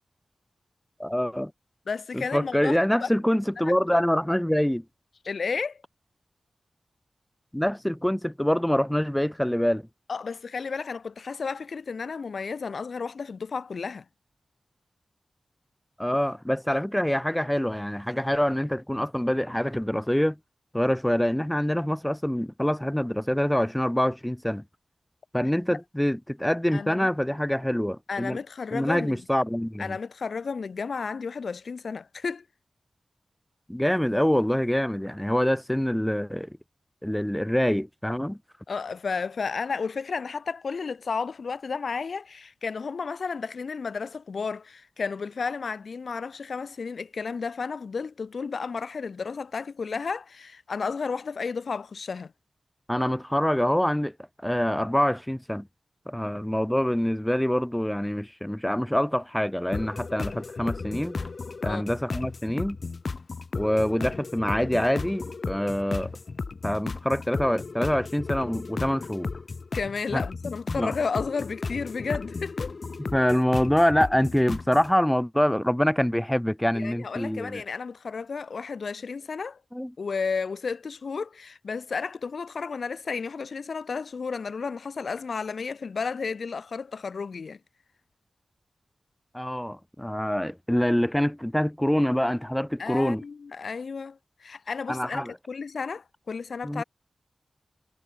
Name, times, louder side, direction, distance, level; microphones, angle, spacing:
voice 1, 1.0-1.5 2.1-4.9 7.5-9.9 16.0-20.4 20.7-24.6 25.3-28.4 28.7-30.0 33.7-36.6 37.0-38.4 52.9-55.7 56.1-61.3 61.6-62.8 63.6-66.1 66.6-69.3 70.1-70.2 70.7-70.9 73.1-77.6 79.7-79.9 89.3-93.2 94.9-95.4 96.6-96.8, equal, 5° left, 2.0 m, -25 dB
voice 2, 1.9-3.1 5.2-5.8 10.1-14.0 26.7-27.1 28.1-29.2 29.8-32.4 38.7-52.3 56.2-56.3 61.6-61.8 69.7-72.7 76.7-79.6 80.0-87.6 92.8-96.8, left 5 dB, 75° left, 5.9 m, -32 dB
sound 1, 59.7-74.9, left 4 dB, 60° left, 2.5 m, -34 dB
wide cardioid pair, 90°, 0 cm